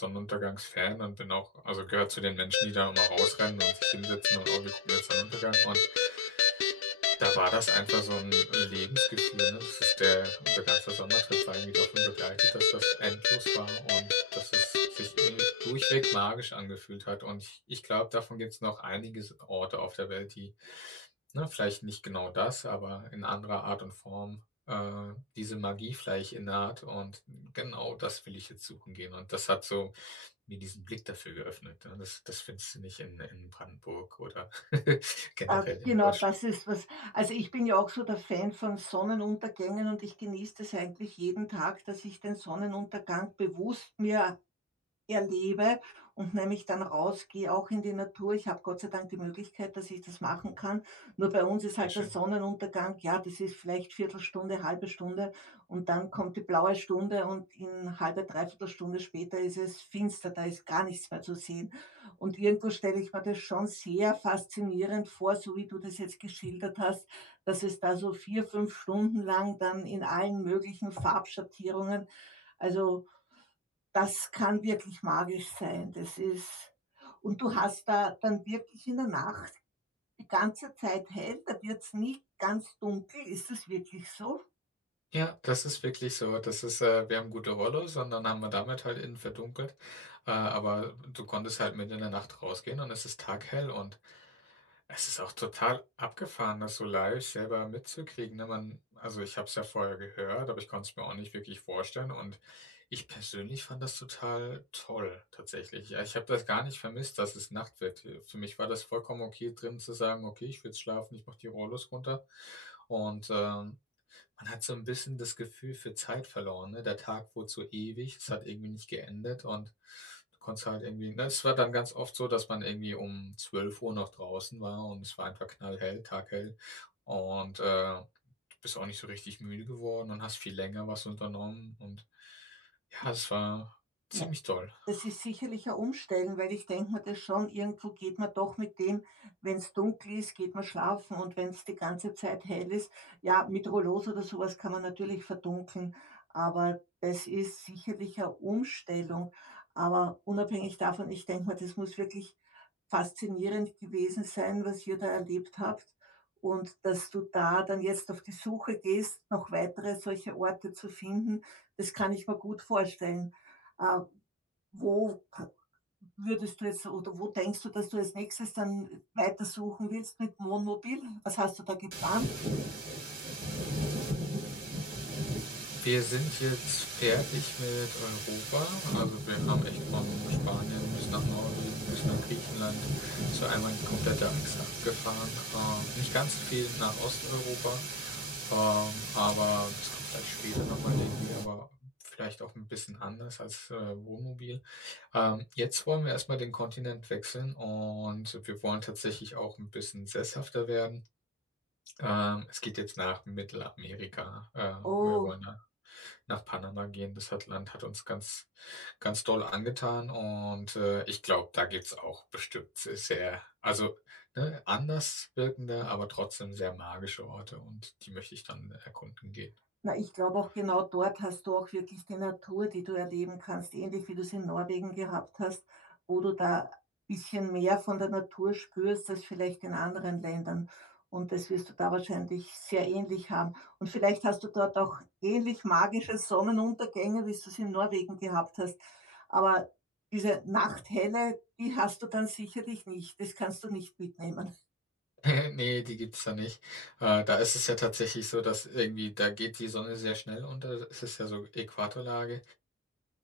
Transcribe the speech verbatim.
Sonnenuntergangsfan und bin auch also, gehöre zu den Menschen, die da immer rausrennen und sich hinsetzen und: „Oh, wir gucken jetzt Sonnenuntergang.“ Und da war das einfach so 'n Lebensgefühl, ne? Das ist der unser ganzer Sommertrip war irgendwie davon begleitet, dass das endlos war und dass es sich irgendwie durchweg magisch angefühlt hat. Und ich ich glaube, davon gibt's noch einige s Orte auf der Welt, die, ne, vielleicht nicht genau das, aber in anderer Art und Form, äh, diese Magie vielleicht innehat und genau das will ich jetzt suchen gehen. Und das hat so mir diesen Blick dafür geöffnet, ne? Das das findest du nicht in in Brandenburg oder Äh, generell in genau, Deutschland. das ist was also, ich bin ja auch so der Fan von Sonnenuntergängen und ich genieße das eigentlich jeden Tag, dass ich den Sonnenuntergang bewusst mir erlebe und nämlich dann rausgehe, auch in die Natur. Ich habe Gott sei Dank die Möglichkeit, dass ich das machen kann. Nur bei uns ist Sehr halt der schön. Sonnenuntergang ja, das ist vielleicht Viertelstunde, halbe Stunde und dann kommt die blaue Stunde und in halbe, dreiviertel Stunde später ist es finster, da ist gar nichts mehr zu sehen. Und irgendwo stelle ich mir das schon sehr faszinierend vor, so wie du das jetzt geschildert hast, dass es da so vier, fünf Stunden lang dann in allen möglichen Farbschattierungen also, das kann wirklich magisch sein. Das ist und du hast da dann wirklich in der Nacht die ganze Zeit hell, da wird's nie ganz dunkel. Ist das wirklich so? Ja, das ist wirklich so. Das ist äh, wir haben gute Rollos und dann haben wir damit halt innen verdunkelt. Äh, aber du konntest halt mitten in der Nacht rausgehen und es ist taghell und es ist auch total abgefahren, das so live selber mitzukriegen, ne? Man also, ich habe es ja vorher gehört, aber ich konnte es mir auch nicht wirklich vorstellen und ich persönlich fand das total toll tatsächlich. Ja, ich habe das gar nicht vermisst, dass es Nacht wird. Äh, für mich war das vollkommen okay, drin zu sagen: „Okay, ich will jetzt schlafen, ich mache die Rollos runter.“ Und, ähm, man hat so 'n bisschen das Gefühl für Zeit verloren, ne? Der Tag wurde so ewig, es hat irgendwie nicht geendet und du konntest halt irgendwie ne, es war dann ganz oft so, dass man irgendwie um zwölf Uhr noch draußen war und es war einfach knallhell, taghell und, äh, du bist auch nicht so richtig müde geworden und hast viel länger was unternommen und ja, es war Ja, ziemlich toll. das ist sicherlich ein Umstellen, weil ich denke mir das schon, irgendwo geht man doch mit dem wenn's dunkel ist, geht man schlafen und wenn's die ganze Zeit hell ist ja, mit Rollos oder so was kann man natürlich verdunkeln, aber es ist sicherlich eine Umstellung. Aber unabhängig davon, ich denke mal, das muss wirklich faszinierend gewesen sein, was ihr da erlebt habt und dass du da dann jetzt auf die Suche gehst, noch weitere solche Orte zu finden, das kann ich mir gut vorstellen. Äh, wo k würdest du jetzt oder wo denkst du, dass du als Nächstes dann weiter suchen willst mit Wohnmobil? Was hast du da geplant? Wir sind jetzt fertig mit Europa. Also, wir haben echt von Spanien bis nach Norwegen, bis nach Griechenland so einmal die komplette Achse abgefahren. Äh, nicht ganz so viel nach Osteuropa, ähm, aber das kommt vielleicht später noch mal irgendwie, aber vielleicht auch 'n bisschen anders als, äh, Wohnmobil. Ähm, jetzt wollen wir erst mal den Kontinent wechseln und wir wollen tatsächlich auch 'n bisschen sesshafter werden. Ähm, es geht jetzt nach Mittelamerika. Äh, wir Oh. wollen da nach Panama gehen. Das hat Land hat uns ganz ganz doll angetan und, äh, ich glaube, da gibt's auch bestimmt se sehr also, ne, anders wirkende, aber trotzdem sehr magische Orte und die möchte ich dann erkunden gehen. Na, ich glaube auch genau dort hast du auch wirklich die Natur, die du erleben kannst, ähnlich wie du's in Norwegen gehabt hast, wo du da bisschen mehr von der Natur spürst als vielleicht in anderen Ländern. Und das wirst du da wahrscheinlich sehr ähnlich haben. Und vielleicht hast du dort auch ähnlich magische Sonnenuntergänge, wie du's in Norwegen gehabt hast. Aber diese Nachthelle, die hast du dann sicherlich nicht. Das kannst du nicht mitnehmen. Ne, die gibt's da nicht. Äh, da ist es ja tatsächlich so, dass irgendwie da geht die Sonne sehr schnell unter. Es ist ja so Äquatorlage.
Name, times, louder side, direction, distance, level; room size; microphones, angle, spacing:
voice 1, 0.0-6.8 7.2-21.1 21.3-24.4 24.7-27.1 27.4-36.2 51.9-52.1 85.1-113.7 114.1-125.3 125.6-128.0 128.6-133.7 134.1-135.1 175.8-191.7 192.0-201.0 202.0-205.5 205.8-219.5 245.2-252.5, left 1 dB, 55° left, 0.8 m, -35 dB
sound 1, 2.5-16.2, left 9 dB, 85° left, 0.3 m, -29 dB
voice 2, 35.5-44.3 45.1-73.0 73.9-76.7 77.0-78.6 78.9-79.5 80.3-84.4 134.1-134.2 135.0-146.7 147.0-152.3 152.5-152.6 152.9-155.7 156.4-164.0 164.7-165.4 166.2-172.3 204.8-205.3 219.8-225.8 226.1-226.7 227.1-239.6 240.1-241.3 241.6-244.5, right 1 dB, 30° right, 0.9 m, -33 dB
Heavy Thunderstorm, 171.9-191.5, right 1 dB, 45° right, 1.3 m, -36 dB
2.4 x 2.1 x 2.5 m
head